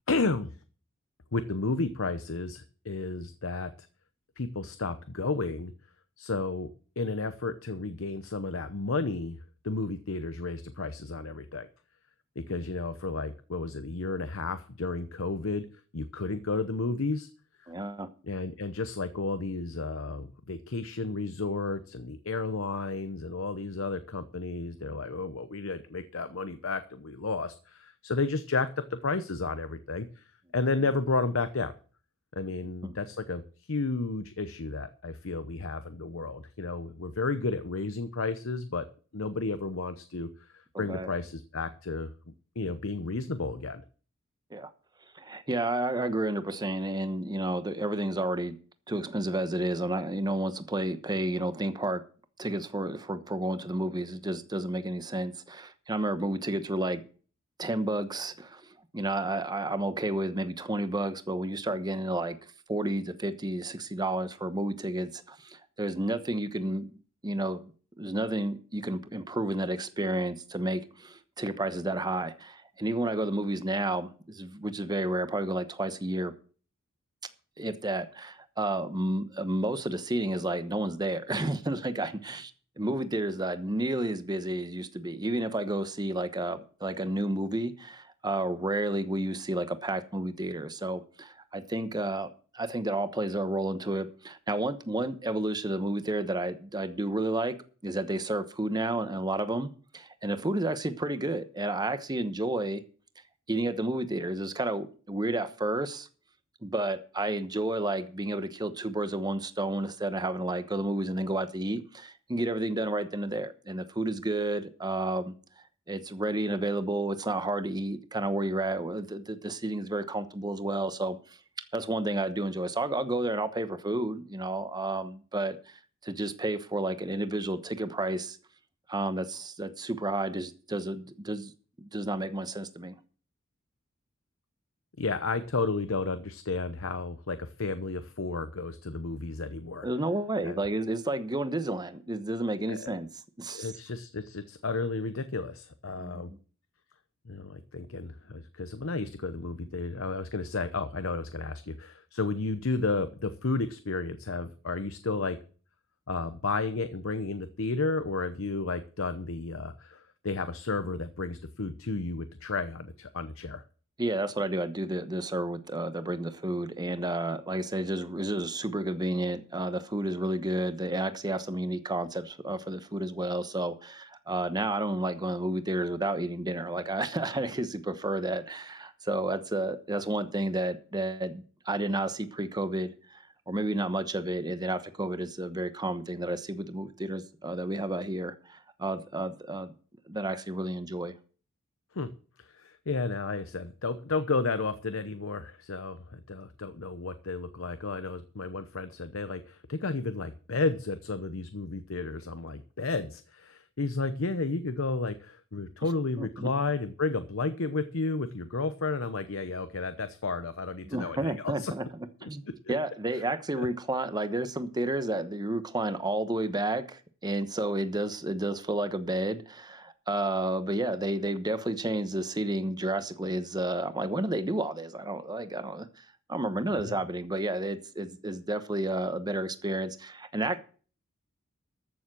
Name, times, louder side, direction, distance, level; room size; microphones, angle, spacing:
voice 1, 0.1-0.5 1.3-3.7 4.4-5.7 6.2-6.7 7.0-9.4 9.6-11.7 12.5-15.7 15.9-17.3 18.2-30.2 30.5-31.7 32.4-38.8 39.1-40.3 40.5-42.1 42.6-43.8 135.0-139.9 140.4-140.6 142.7-142.9 143.5-146.3 147.2-155.4 156.1-163.6 191.9-192.1 192.4-211.7 212.2-212.7 213.1-213.2 213.6-213.7 226.8-227.0, left 3 dB, 85° left, 0.9 m, -32 dB
voice 2, 17.7-18.1 32.8-32.9 40.7-41.1 44.5-44.7 45.1-48.6 48.9-52.0 52.4-57.0 57.6-62.4 62.7-66.9 67.2-67.7 68.0-76.3 77.6-82.5 82.8-97.6 97.8-102.8 103.5-106.1 106.6-115.3 115.9-121.4 121.7-128.4 128.9-131.5 131.8-132.9 139.8-143.1 143.4-143.7 145.9-146.4 164.0-189.7 190.1-191.1 206.2-206.5 210.9-211.8 212.2-230.6, right 1 dB, 20° right, 1.0 m, -31 dB
14.0 x 7.2 x 6.1 m
head